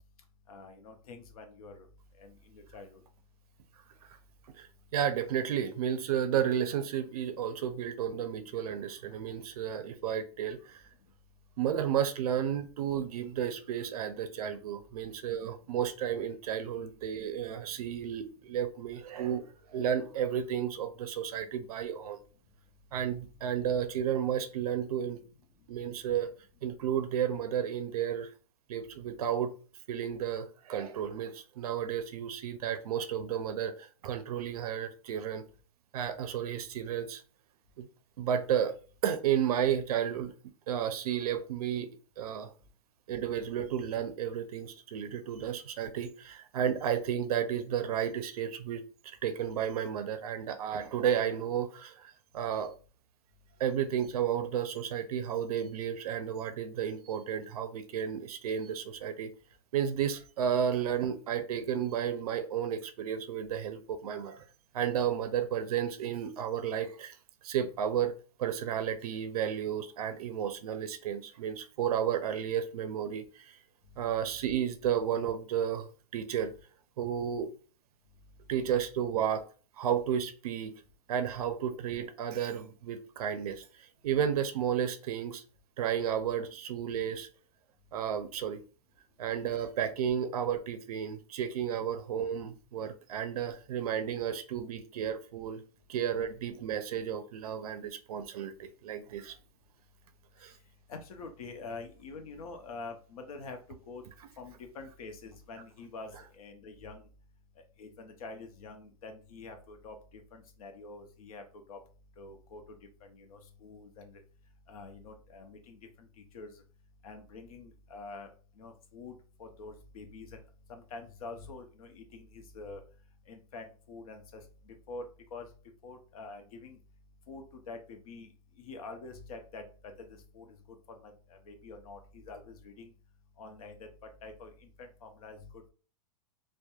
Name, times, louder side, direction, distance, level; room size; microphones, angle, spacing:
voice 1, 0.5-1.9 2.2-3.0 13.0-13.1 100.9-104.0 104.4-107.1 107.8-111.4 111.7-111.8 112.2-114.2 114.7-116.6 117.0-118.3 118.6-120.4 120.7-122.8 123.3-125.1 125.3-125.5 125.8-126.8 127.3-128.3 128.6-132.9 133.4-135.7, left 3 dB, 70° left, 0.6 m, -46 dB
voice 2, 4.6-10.8 11.6-22.2 22.9-25.2 25.7-26.3 26.6-28.3 28.7-29.5 29.9-35.4 35.9-37.2 37.8-37.9 38.2-38.7 39.0-40.3 40.7-41.9 42.2-42.5 43.1-48.8 49.2-52.7 53.6-59.3 59.7-64.4 64.7-67.2 67.4-68.1 68.4-73.6 74.0-75.9 76.1-76.5 77.0-77.5 78.5-79.4 79.8-80.7 81.1-85.4 85.8-87.3 87.9-88.6 89.2-95.6 95.9-99.4 100.4-100.5, right 9 dB, 80° right, 0.4 m, -32 dB
2.2 x 2.1 x 2.9 m
hypercardioid pair, 150°, 19 cm